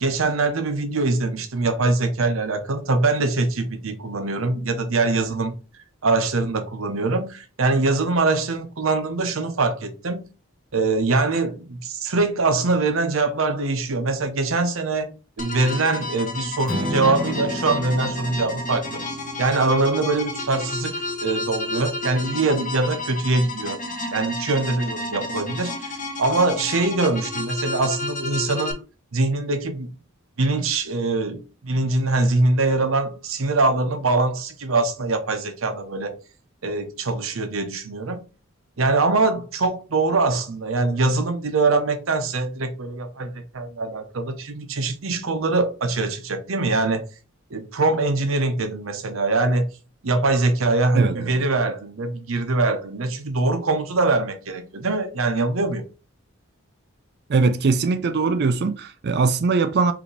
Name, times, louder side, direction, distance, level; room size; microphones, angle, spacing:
voice 1, 0.0-5.5 6.0-10.3 10.7-15.1 15.4-19.0 19.4-20.9 21.2-23.8 24.1-25.9 26.2-28.8 29.1-29.9 30.4-36.1 36.6-38.2 38.8-47.0 47.5-49.7 50.0-55.8, right 3 dB, 85° right, 0.8 m, -23 dB
sound 1, 15.4-28.7, left 2 dB, 40° left, 0.9 m, -31 dB
Strum, 16.7-23.0, equal, 5° left, 1.1 m, -34 dB
voice 2, 57.3-59.9, right 4 dB, 55° right, 0.4 m, -20 dB
4.9 x 2.8 x 3.3 m
head